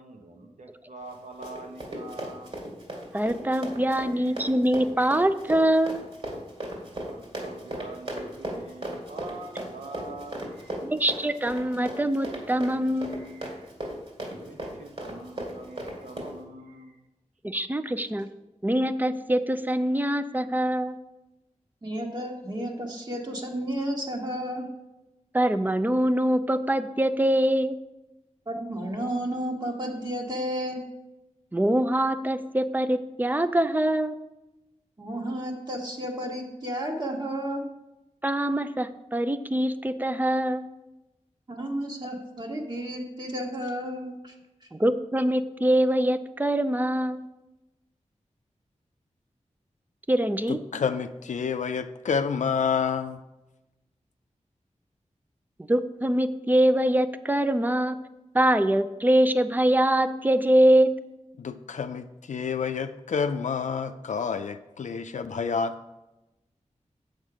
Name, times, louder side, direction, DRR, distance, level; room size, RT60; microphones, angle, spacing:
voice 1, 0.0-2.5 3.8-4.3 7.0-10.8 13.1-13.7 14.3-17.0, right 2 dB, 75° right, 3 dB, 1.1 m, -44 dB
Run, 1.1-16.4, right 1 dB, 50° right, 2.4 m, -37 dB
voice 2, 3.1-6.0 10.8-13.2 17.4-18.3 18.6-21.0 25.3-27.7 31.5-34.1 38.2-40.7 44.7-47.3 50.1-50.6 55.6-58.0 58.3-60.9, right 1 dB, 15° right, 11 dB, 0.5 m, -24 dB
voice 3, 21.8-24.6 28.5-30.8 35.0-37.6 41.5-44.3, equal, 35° right, 0 dB, 1.6 m, -32 dB
voice 4, 50.5-53.2 61.4-65.9, left 6 dB, 75° left, 9 dB, 0.4 m, -29 dB
7.9 x 6.6 x 4.9 m, 0.99 s
wide cardioid pair, 80°, 12 cm